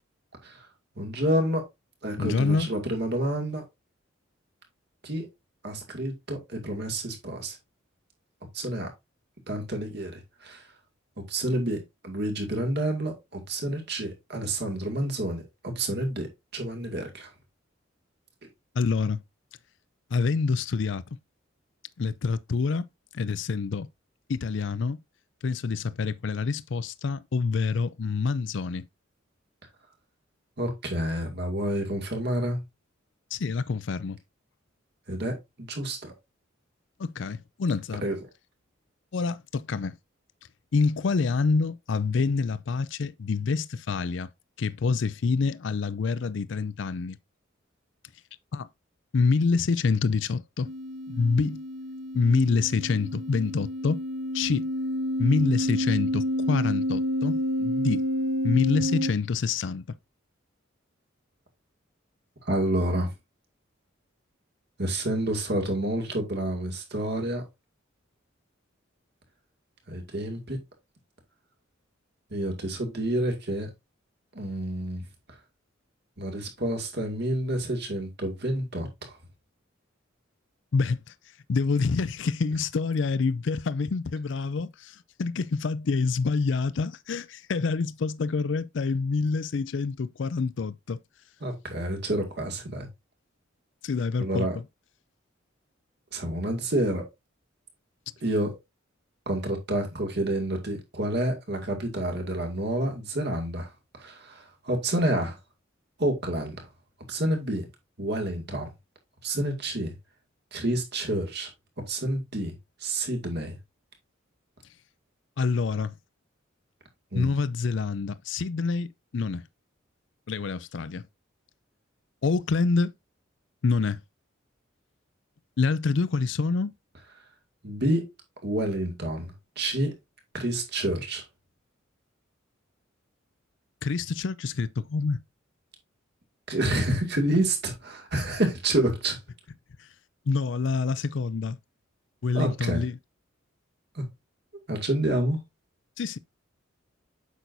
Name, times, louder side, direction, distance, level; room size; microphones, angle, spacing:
voice 1, 1.0-1.7 2.0-3.6 5.0-5.3 5.6-7.6 8.5-8.9 9.5-10.7 11.3-17.3 30.6-32.6 35.1-36.1 38.0-38.2 62.4-63.1 64.8-67.4 69.9-70.6 72.3-73.7 74.3-75.1 76.2-79.2 91.4-92.9 94.2-94.6 96.1-97.1 98.2-98.6 99.3-105.4 106.0-106.7 107.1-107.7 108.0-108.7 109.2-109.9 110.5-111.5 111.9-112.5 112.8-113.6 117.1-117.3 127.6-128.1 128.4-129.9 130.3-131.2 136.5-139.2 142.3-142.8 143.9-144.1 144.7-145.4, right 1 dB, 55° right, 2.1 m, -29 dB
voice 2, 2.2-2.7 18.7-19.2 20.1-21.0 22.0-22.9 23.1-23.9 24.3-25.0 25.4-28.9 33.3-34.2 37.0-38.1 39.1-40.0 40.7-44.3 44.6-47.2 48.5-48.7 49.1-50.7 51.1-51.6 52.1-54.0 54.3-54.7 55.2-58.0 58.4-60.0 80.7-81.1 81.5-91.0 93.8-94.6 115.4-115.9 117.2-119.4 120.3-121.0 122.2-122.9 123.6-124.0 125.6-126.7 133.8-135.2 139.8-139.9 140.3-141.6 142.2-143.0 146.0-146.2, left 4 dB, 65° left, 0.4 m, -27 dB
sound 1, 50.6-59.1, equal, 90° right, 1.3 m, -29 dB
8.2 x 6.2 x 2.6 m
head